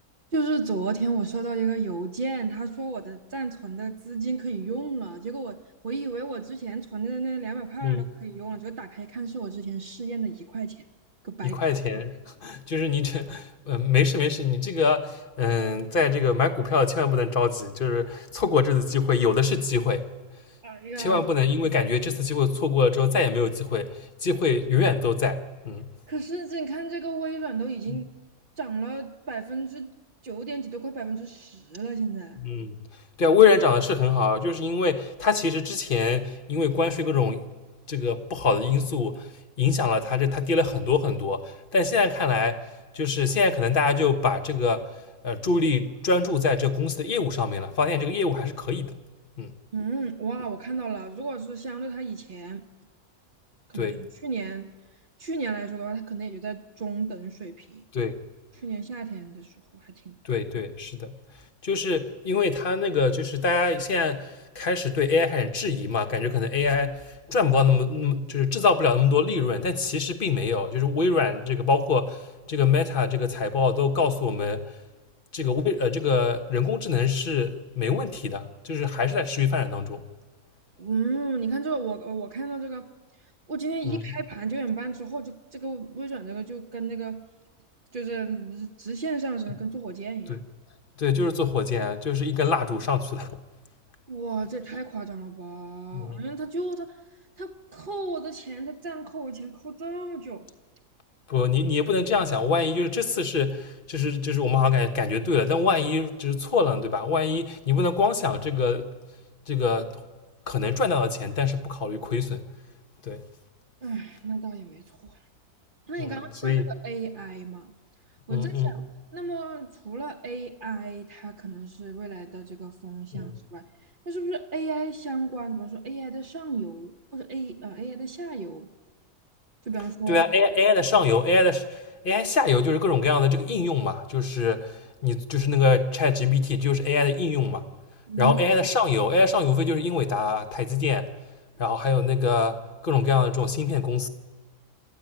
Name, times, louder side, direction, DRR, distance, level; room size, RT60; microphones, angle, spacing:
voice 1, 0.3-10.8 11.2-11.6 20.6-21.2 26.1-28.1 28.6-29.9 30.2-32.4 49.7-52.7 53.7-54.7 55.2-57.8 58.5-60.4 80.8-82.9 83.5-87.2 87.9-90.4 94.1-97.0 97.4-100.5 113.8-115.2 115.9-117.7 118.3-118.8 119.1-128.7 129.6-130.2 138.1-138.4, right 4 dB, 40° right, 1 dB, 1.0 m, -33 dB
voice 2, 7.8-8.1 11.4-20.1 21.0-25.9 27.9-28.0 32.4-32.8 33.2-37.4 37.9-39.3 39.6-42.6 42.9-44.9 45.2-49.0 49.4-49.5 53.7-54.0 57.9-58.2 60.2-61.2 61.6-67.0 67.3-74.7 75.3-80.0 83.8-84.2 90.3-90.4 91.0-93.4 95.9-96.2 101.3-108.9 109.5-110.0 110.5-112.5 113.0-113.2 116.0-116.1 116.4-116.7 118.3-118.8 123.1-123.4 130.1-137.6 138.2-141.1 141.6-144.1, left 5 dB, 40° left, 9 dB, 1.3 m, -24 dB
29.5 x 14.0 x 9.1 m, 1.3 s
omnidirectional pair, 1.6 m